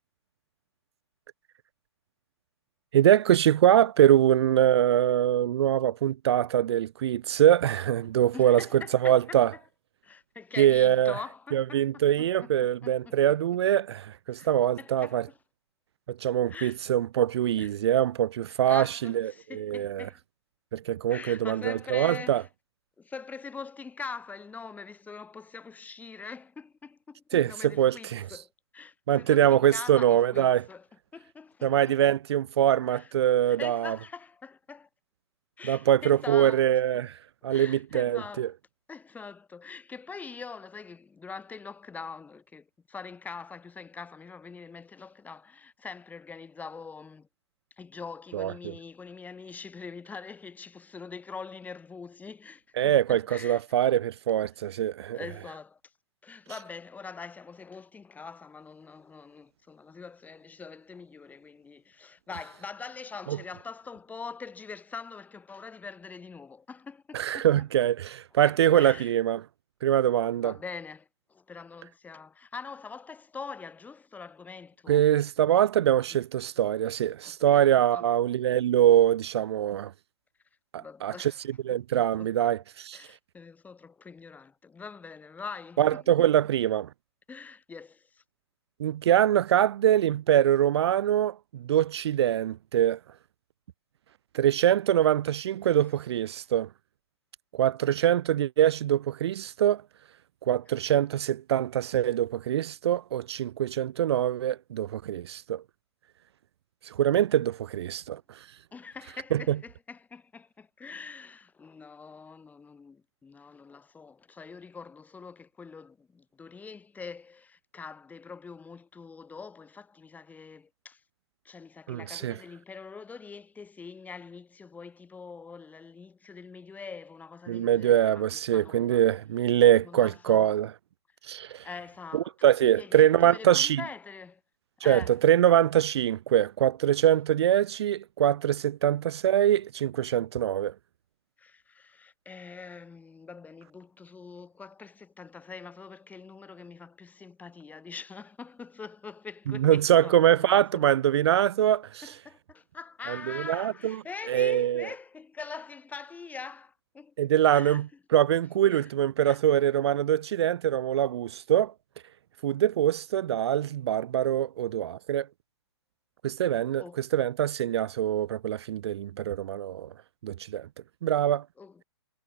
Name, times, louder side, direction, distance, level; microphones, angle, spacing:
voice 1, 2.9-9.5 10.6-11.1 11.5-15.3 16.1-20.1 20.7-22.4 27.3-28.3 29.1-30.6 31.6-34.0 35.6-37.2 37.4-38.5 48.3-48.7 52.8-55.2 63.3-63.4 67.1-69.4 69.8-70.5 74.9-79.9 80.7-81.3 81.7-83.0 85.8-86.9 88.8-93.0 94.3-96.7 97.5-99.8 100.4-105.6 106.8-108.2 109.3-109.6 121.9-122.4 127.5-130.7 131.3-131.7 132.1-133.8 134.8-140.7 149.5-152.1 153.1-154.0 154.3-154.9 157.2-157.9 158.1-161.7 162.4-165.3 166.2-169.9 170.2-170.7 171.0-171.4, right 11 dB, 65° right, 0.4 m, -24 dB
voice 2, 8.3-9.6 10.0-13.2 14.3-14.5 14.8-15.4 16.5-16.8 17.6-17.7 18.6-20.2 21.1-22.5 23.0-30.9 31.1-32.0 32.9-33.1 33.4-34.9 35.6-36.7 36.9-37.0 37.5-38.5 38.9-47.3 47.8-53.6 55.1-55.8 56.2-67.5 68.4-69.1 70.3-75.1 76.1-76.2 77.2-77.7 77.9-78.1 80.8-81.4 81.7-82.3 82.9-86.3 87.3-88.2 95.6-95.8 108.7-121.0 121.5-129.0 129.8-130.6 131.5-134.4 134.8-135.2 141.4-150.9 152.0-157.1 157.5-157.8 158.7-158.9 159.2-159.4 166.8-167.0 171.6-171.8, left 5 dB, 10° left, 3.5 m, -44 dB
hypercardioid pair, 130°, 15 cm